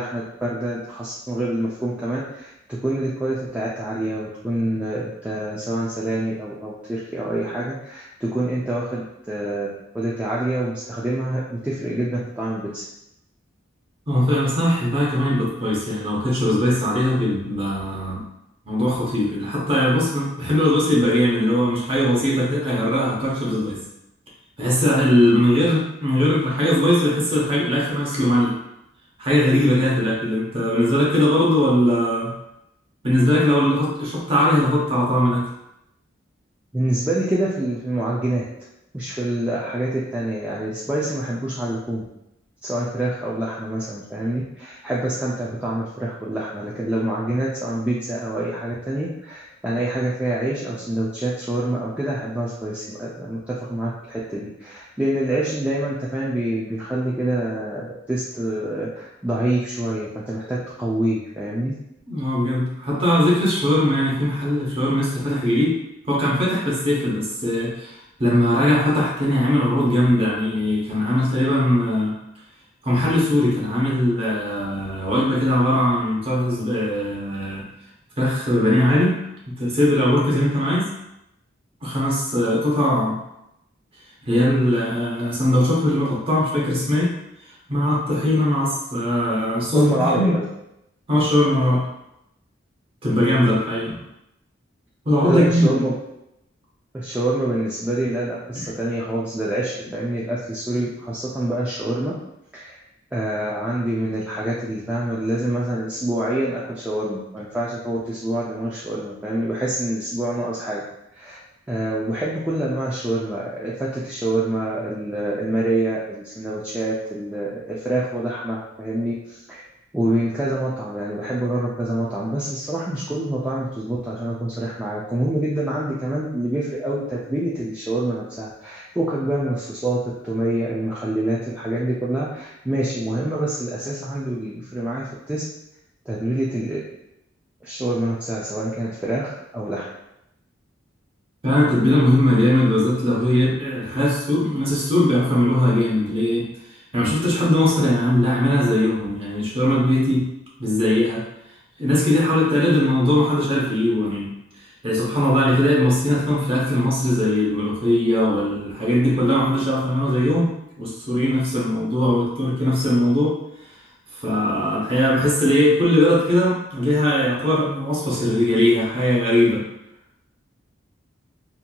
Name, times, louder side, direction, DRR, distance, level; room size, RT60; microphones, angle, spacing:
voice 1, 0.0-12.8 36.7-38.4 38.9-42.0 42.6-61.7 89.7-90.5 95.3-95.9 96.9-102.1 102.5-102.8 103.1-110.8 111.1-111.4 111.7-119.6 119.9-135.4 136.1-136.8 137.6-139.9, right 1 dB, 5° right, -7 dB, 0.3 m, -26 dB
voice 2, 14.1-18.2 18.7-23.8 24.6-28.5 29.2-32.3 33.0-35.5 62.1-65.7 66.1-67.9 68.2-72.1 72.8-77.6 78.2-79.2 79.5-80.9 81.8-83.2 84.3-87.1 87.7-90.4 91.1-91.9 93.0-94.0 95.1-95.7 141.4-146.5 146.9-150.3 150.6-151.2 151.8-154.3 154.8-160.5 160.8-163.4 164.1-169.6, left 1 dB, 30° right, -4 dB, 0.7 m, -20 dB
2.9 x 2.6 x 2.2 m, 0.84 s
head